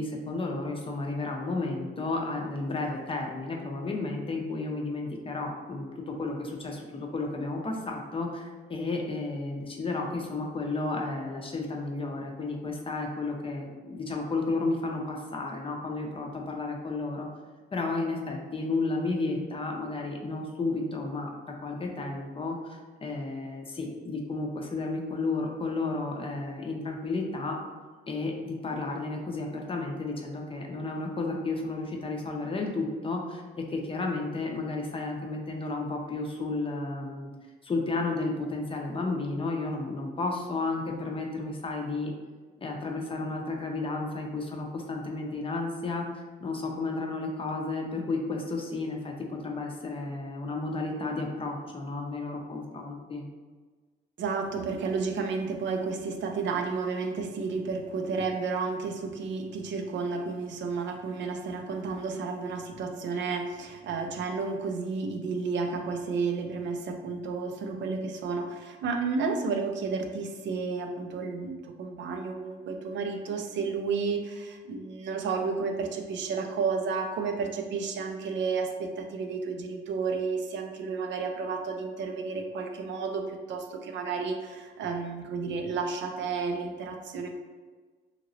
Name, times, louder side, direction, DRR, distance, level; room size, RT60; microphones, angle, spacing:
voice 1, 0.0-8.4 8.7-17.3 17.7-27.6 28.1-37.3 37.6-42.1 42.6-53.3, left 3 dB, 25° left, 1 dB, 0.5 m, -32 dB
voice 2, 54.2-87.4, right 4 dB, 65° right, 4 dB, 0.4 m, -32 dB
2.9 x 2.8 x 2.6 m, 1.4 s
cardioid pair, 90°, 20 cm